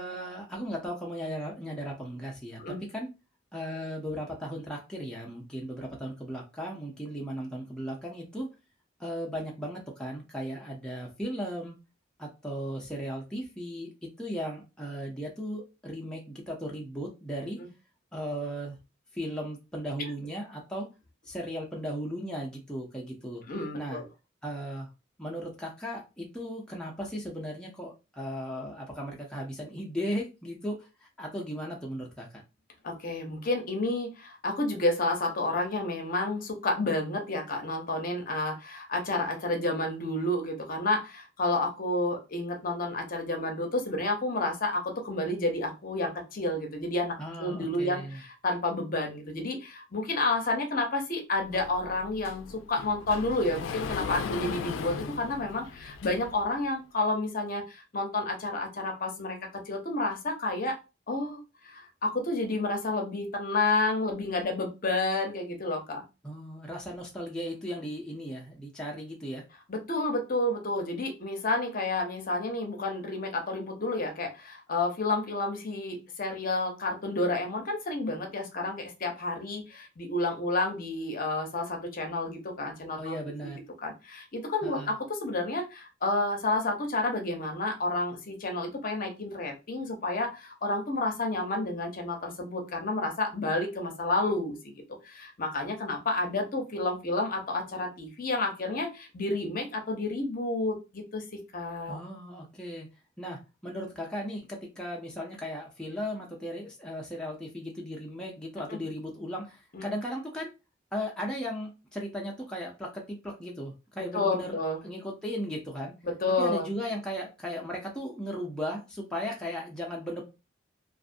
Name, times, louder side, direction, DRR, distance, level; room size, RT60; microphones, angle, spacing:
voice 1, 0.0-2.6 2.9-3.1 3.5-8.5 9.0-11.7 12.2-13.9 14.2-17.6 18.1-18.8 19.1-20.9 21.3-23.4 23.7-24.0 24.4-24.9 25.2-30.8 31.2-32.3 47.2-48.2 66.2-69.4 83.0-83.6 84.6-84.9 101.9-102.9 103.2-110.5 110.9-114.6 114.8-115.9 116.4-120.2, equal, 5° left, -2 dB, 0.5 m, -36 dB
voice 2, 23.5-24.1 32.8-60.8 61.1-66.0 69.7-83.5 83.8-94.7 95.0-102.0 108.7-108.8 109.7-109.9 114.1-114.8 116.0-116.7, left 2 dB, 50° left, 3 dB, 0.7 m, -30 dB
Sliding door, 51.5-56.5, left 6 dB, 85° left, 0.3 m, -37 dB
2.5 x 2.5 x 2.5 m, 0.27 s
head